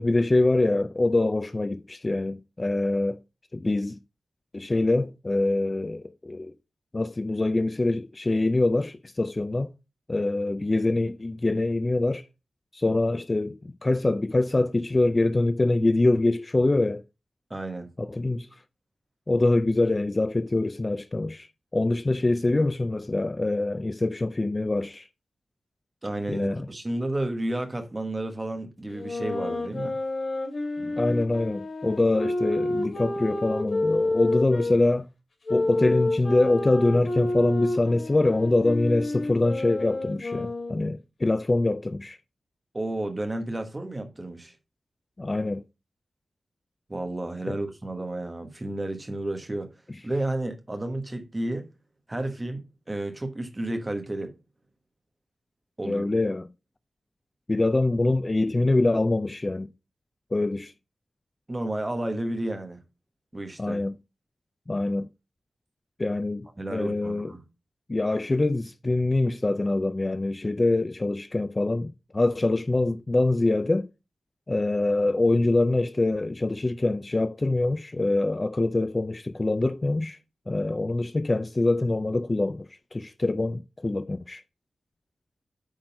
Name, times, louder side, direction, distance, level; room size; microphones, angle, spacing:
voice 1, 0.0-3.2 3.5-4.0 4.5-6.5 6.9-9.7 10.1-12.3 12.7-17.0 18.0-18.5 19.3-21.5 21.7-25.1 26.3-26.7 30.8-35.1 35.5-42.2 45.2-45.6 47.5-47.6 55.8-56.5 57.5-59.7 60.3-60.7 63.6-63.9 64.7-65.1 66.0-67.3 67.9-73.9 74.5-80.2 80.5-84.4, left 2 dB, 20° left, 0.4 m, -24 dB
voice 2, 17.5-17.9 26.0-30.0 42.7-44.5 46.9-49.7 50.0-51.7 52.1-54.3 55.8-56.0 61.5-62.8 63.3-63.8 66.6-67.4, right 1 dB, 20° right, 1.3 m, -31 dB
sound 1, 28.9-34.8 35.5-40.9, left 2 dB, 45° left, 2.8 m, -29 dB
8.7 x 3.8 x 5.3 m
wide cardioid pair, 175°, 0 cm